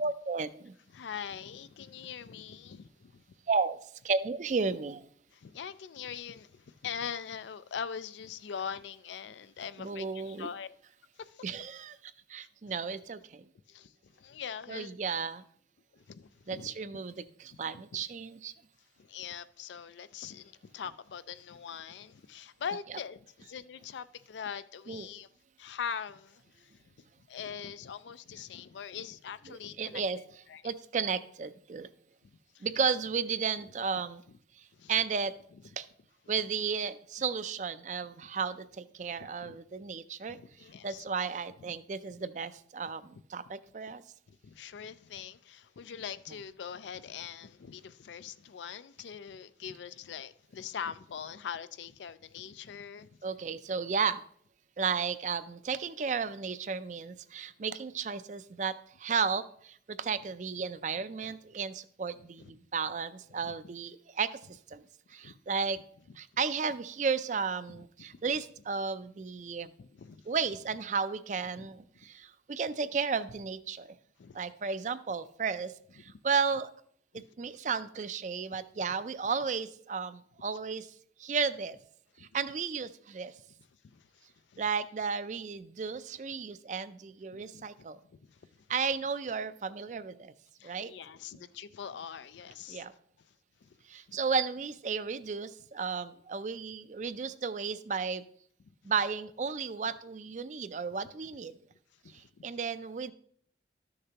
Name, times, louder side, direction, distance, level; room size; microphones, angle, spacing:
voice 1, 0.0-0.7 3.5-5.1 9.8-10.5 11.4-12.0 12.3-13.4 14.7-15.4 16.5-18.5 24.9-25.1 29.5-30.2 30.6-31.9 32.6-34.2 34.6-35.3 35.8-35.9 36.3-40.4 40.8-44.0 53.2-54.2 54.8-64.8 65.1-65.8 66.2-69.7 70.3-73.9 74.3-75.7 76.0-76.7 77.1-80.9 81.2-81.8 82.2-83.3 84.6-88.0 88.7-90.3 90.6-90.9 92.7-92.9 93.9-98.2 98.8-101.5 102.1-103.1, right 5 dB, 45° right, 0.4 m, -33 dB
voice 2, 0.9-3.2 5.3-10.7 11.2-11.6 13.7-15.0 15.9-16.7 17.9-18.0 19.0-25.3 25.6-26.9 27.3-30.0 30.5-30.7 32.2-32.7 34.7-34.9 35.5-35.6 39.2-39.6 40.3-41.1 41.6-41.7 44.3-53.2 62.4-62.5 63.4-63.5 65.2-65.3 67.7-67.8 69.8-70.2 71.6-71.7 74.2-74.4 77.1-77.2 82.2-82.3 83.8-84.6 87.3-87.6 88.1-88.4 90.6-92.9 93.6-93.8 94.1-94.2 102.0-102.5, left 7 dB, 90° left, 0.4 m, -42 dB
13.0 x 6.6 x 2.9 m
head